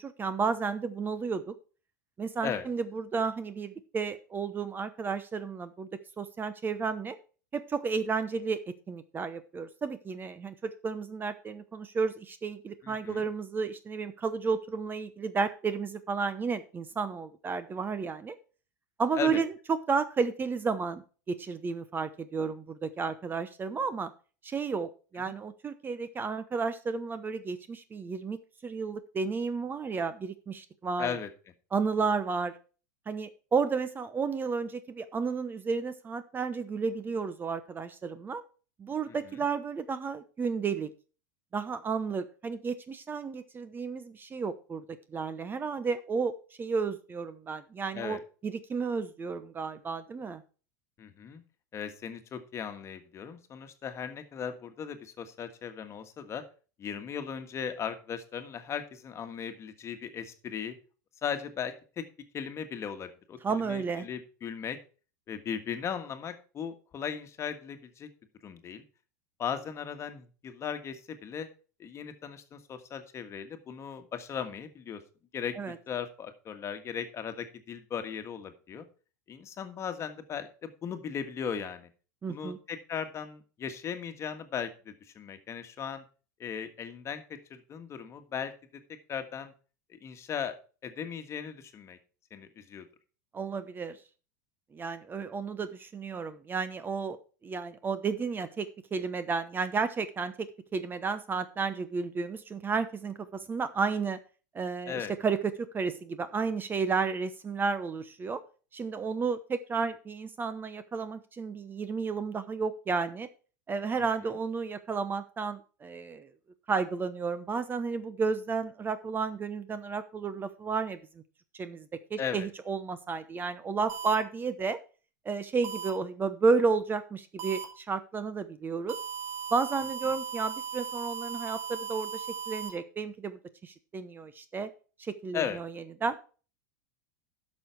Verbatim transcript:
konuşurken bazen de bunalıyorduk. Mesela Evet. şimdi burada, hani, birlikte olduğum arkadaşlarımla, buradaki sosyal çevremle hep çok eğlenceli etkinlikler yapıyoruz. Tabii ki yine, hani, çocuklarımızın dertlerini konuşuyoruz, işle ilgili Hı hı. kaygılarımızı, işte, ne bileyim, kalıcı oturumla ilgili dertlerimizi falan yine insanoğlu derdi var yani. Ama böyle Elbette. çok daha kaliteli zaman geçirdiğimi fark ediyorum buradaki arkadaşlarımla ama şey yok, Hı. yani o Türkiye'deki arkadaşlarımla böyle geçmiş bir yirmi küsur yıllık deneyim var ya, birikmişlik var, Elbette. anılar var. Hani, orada mesela on yıl önceki bir anının üzerine saatlerce gülebiliyoruz o arkadaşlarımla. Hı hı. Buradakiler böyle daha gündelik, daha anlık. Hani, geçmişten getirdiğimiz bir şey yok buradakilerle. Herhâlde o şeyi özlüyorum ben. Yani o Evet. birikimi özlüyorum galiba, değil mi? Hı hı. Evet, seni çok iyi anlayabiliyorum. Sonuçta her ne kadar burada da bir sosyal çevren olsa da yirmi yıl önce arkadaşlarınla herkesin anlayabileceği bir espriyi sadece belki tek bir kelime bile olabilir. O Tam kelimeyi öyle. söyleyip gülmek ve birbirini anlamak, bu kolay inşa edilebilecek bir durum değil. Bazen aradan yıllar geçse bile, eee, yeni tanıştığın sosyal çevreyle bunu başaramayabiliyorsun. Gerek Evet. kültürel faktörler, gerek aradaki dil bariyeri olabiliyor. İnsan bazen de belki de bunu bilebiliyor yani. Hı Bunu hı. tekrardan yaşayamayacağını belki de düşünmek. Yani, şu an, eee, elinden kaçırdığın durumu belki de tekrardan, eee, inşa edemeyeceğini düşünmek seni üzüyordur. Olabilir. Yani, ö onu da düşünüyorum. Yani, o, yani, o dedin ya, tek bir kelimeden, yani, gerçekten tek bir kelimeden saatlerce güldüğümüz çünkü herkesin kafasında aynı, eee, işte, Evet. karikatür karesi gibi aynı şeyler, resimler oluşuyor. Şimdi onu tekrar bir insanla yakalamak için bir yirmi yılım daha yok yani. Eee, Hı herhâlde hı. onu yakalamaktan, eee, kaygılanıyorum. Bazen, hani, bu "Gözden ırak olan gönülden ırak olur." lafı var ya bizim Türkçemizde. Keşke Evet. hiç olmasaydı. Yani, o laf var diye de, eee, şey gibi oluyor, bö böyle olacakmış gibi şartlanabiliyoruz. Bazen de diyorum ki, "Ya, bir süre sonra onların hayatları da orada şekillenecek. Benimki de burada çeşitleniyor, işte, Evet. şekilleniyor yeniden."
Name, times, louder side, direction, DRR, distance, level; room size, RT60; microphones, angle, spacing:
voice 1, 0.0-1.5 2.2-5.9 6.2-7.2 7.5-8.6 8.9-18.4 19.0-24.1 24.4-28.4 28.6-31.2 31.7-32.5 33.1-38.4 38.8-40.9 41.5-44.8 45.1-46.3 46.6-50.4 63.4-64.1 75.6-75.8 82.2-82.6 93.3-94.0 94.7-97.2 97.4-104.2 104.5-108.4 108.7-113.3 113.7-116.3 116.7-121.0 121.5-124.8 125.2-129.0 129.5-134.7 135.0-135.7 136.0-136.2, right 5 dB, 20° right, 13 dB, 0.8 m, -32 dB
voice 2, 12.8-13.3 19.1-19.4 25.2-25.3 31.0-31.3 39.3-39.4 47.9-48.2 51.0-51.4 51.7-56.4 56.8-60.7 61.2-62.0 62.3-64.8 65.3-68.1 68.4-68.8 69.4-71.5 71.8-75.0 75.3-78.8 79.3-81.9 82.3-86.0 86.4-87.2 87.5-88.5 89.1-89.5 89.9-90.6 90.8-92.0 92.3-92.8 104.9-105.1 122.2-122.5 135.3-135.6, left 7 dB, 30° left, 8 dB, 1.6 m, -37 dB
sound 1, 123.9-124.1 125.6-125.9 127.4-127.6 128.9-132.7, right 7 dB, 40° right, 2.6 m, -37 dB
11.0 x 6.5 x 4.6 m, 0.37 s
hypercardioid pair, 90°, 9 cm